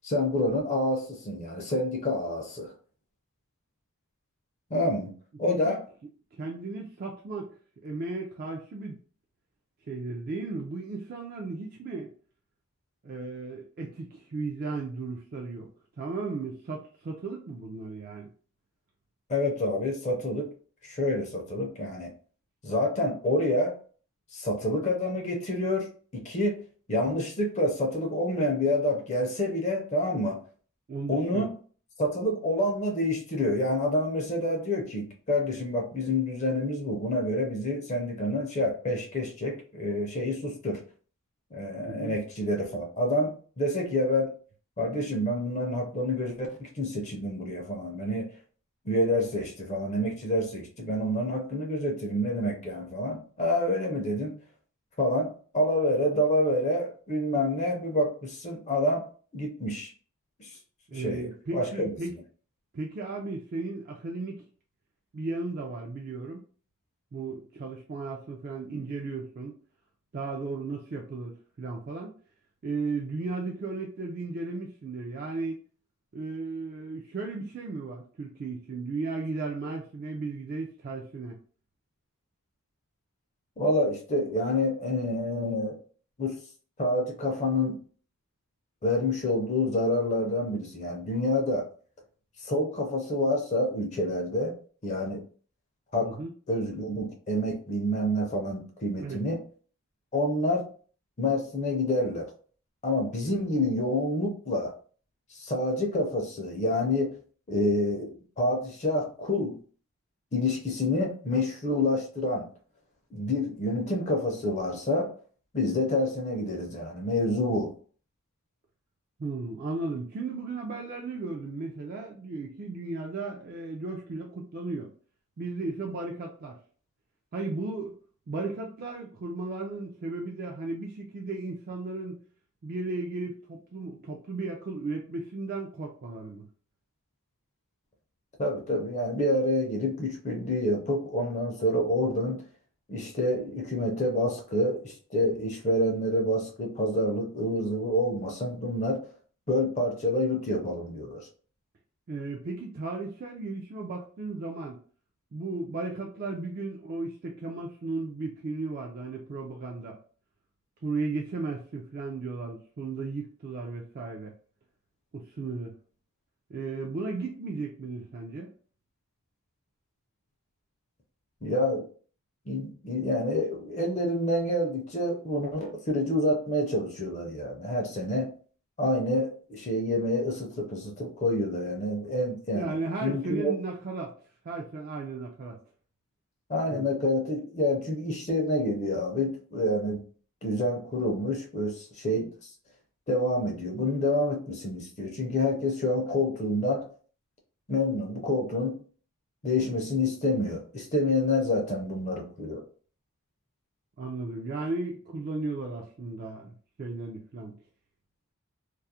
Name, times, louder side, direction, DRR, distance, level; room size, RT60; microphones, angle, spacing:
voice 1, 0.0-2.7 4.7-5.1 5.4-5.8 19.3-20.5 20.8-22.1 22.6-23.7 24.3-25.9 26.1-26.6 26.9-30.4 31.1-31.5 32.0-40.8 41.5-44.3 44.8-48.3 48.9-54.4 55.0-59.0 59.3-59.9 60.4-60.5 60.9-61.3 61.5-61.9 83.6-85.8 86.2-86.4 86.8-87.8 88.8-91.6 92.5-94.6 94.8-95.2 95.9-96.1 96.5-99.4 100.1-100.7 101.2-102.3 102.8-104.7 105.3-107.2 107.5-109.6 110.3-112.5 113.1-115.1 115.5-117.7 138.4-142.4 142.9-149.0 149.5-151.2 171.4-171.8 172.5-178.3 178.8-183.5 186.5-190.0 190.4-192.3 193.1-196.8 197.7-198.8 199.4-202.6, left 1 dB, 30° left, 2 dB, 0.5 m, -28 dB
voice 2, 5.5-5.8 6.3-7.5 7.8-9.0 9.9-12.1 13.0-15.7 16.0-18.3 30.9-31.5 41.8-42.2 60.9-62.2 62.7-64.4 65.1-66.5 67.1-69.5 70.1-71.3 71.6-72.1 72.6-75.6 76.1-81.4 96.0-96.3 99.0-99.2 119.2-124.9 125.4-126.5 127.3-128.0 128.3-132.2 132.6-136.5 152.1-154.8 155.3-160.0 160.8-164.3 165.1-165.7 166.5-168.5 182.5-184.1 184.4-185.6 186.7-186.9 204.0-207.5, right 3 dB, 40° right, 0 dB, 0.3 m, -35 dB
2.3 x 2.0 x 2.7 m, 0.42 s
head